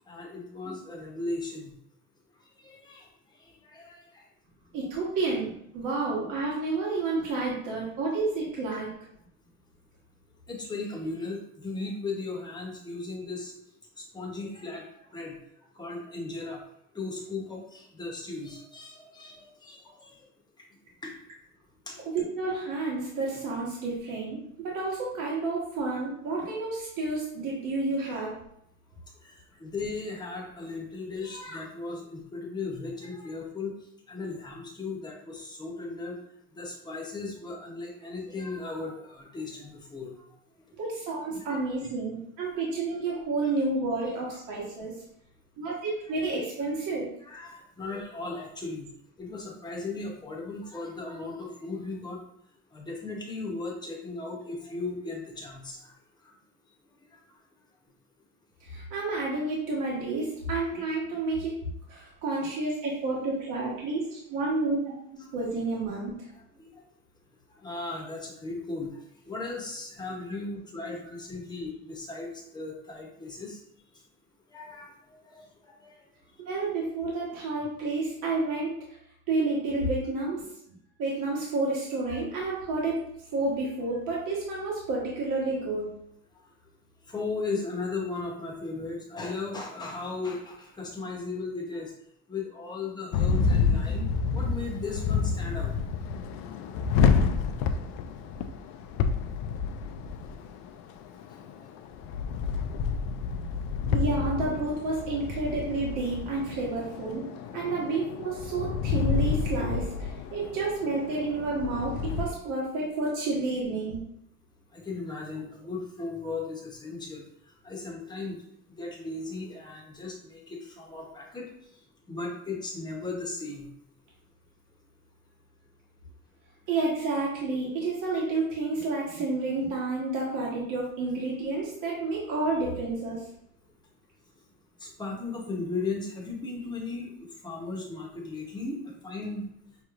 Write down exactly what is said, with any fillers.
and it was a revelation. Ethiopian. Wow, I have never even tried that. What is it like? It's very communal. You eat with your hands using this spongy flat bread called injera to scoop up the stews. With your hands, that sounds different, but also kind of fun. What kind of stews did you, you have? They had a lentil dish that was incredibly rich and flavorful, and a lamb stew that was so tender. The spices were unlike anything I would uh, tasted before. That sounds amazing. I'm picturing a whole new world of spices. Was it very expensive? Not at all, actually. It was surprisingly affordable for the amount of food we got. Uh, definitely worth checking out if you get the chance. I'm adding it to my list. I'm trying to make a conscious effort to try at least one new Japanese cuisine a month. Ah, that's a great goal. What else have you tried recently besides the Thai places? Well, before the Thai place, I went to a little Vietnam's Vietnam's pho restaurant. I have heard of pho before, but this one was particularly good. Pho is another one of my favorites. I love uh, how customizable it is with all the herbs and lime. What made this one stand out? Yeah, the broth was incredibly deep and flavorful, and the beef was so thinly sliced. It just melted in your mouth. It was perfect for chilly evening. I can imagine a good pho broth is essential. I sometimes get lazy and just make it from a packet, but it's never the same. Yeah, exactly. It is the little things like simmering time, the quality of ingredients that make all differences. Speaking of ingredients, have you been to any farmers market lately? I find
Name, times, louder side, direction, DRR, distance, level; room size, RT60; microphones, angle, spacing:
voice 1, 0.1-1.8 2.6-3.1 3.7-4.2 8.7-8.8 10.5-13.5 14.0-14.8 15.1-15.4 15.8-16.6 16.9-20.1 21.0-21.1 21.9-22.0 29.2-33.8 34.1-36.2 36.5-40.1 41.5-41.6 42.5-42.6 46.2-46.3 47.2-48.9 49.2-52.2 52.7-55.8 65.2-65.3 66.6-66.7 67.6-68.9 69.2-73.6 74.5-75.4 75.8-75.9 82.1-82.2 87.1-91.9 92.3-94.1 94.3-95.8 101.6-101.7 114.7-117.2 117.6-118.4 118.8-121.5 122.1-123.7 134.8-137.1 137.4-138.8 139.0-139.5, left 3 dB, 15° left, -1 dB, 0.8 m, -36 dB
voice 2, 4.7-8.9 22.4-24.4 24.6-28.3 40.8-44.9 45.6-47.1 58.6-61.5 61.9-64.8 65.3-66.1 76.4-78.7 79.3-80.4 81.0-83.0 83.3-85.9 103.9-107.2 107.5-114.0 126.7-133.2, right 3 dB, 80° right, -5 dB, 1.3 m, -30 dB
sound 1, 93.1-112.3, left 5 dB, 80° left, 0.5 m, -29 dB
5.5 x 3.1 x 2.4 m, 0.75 s
cardioid pair, 150°, 31 cm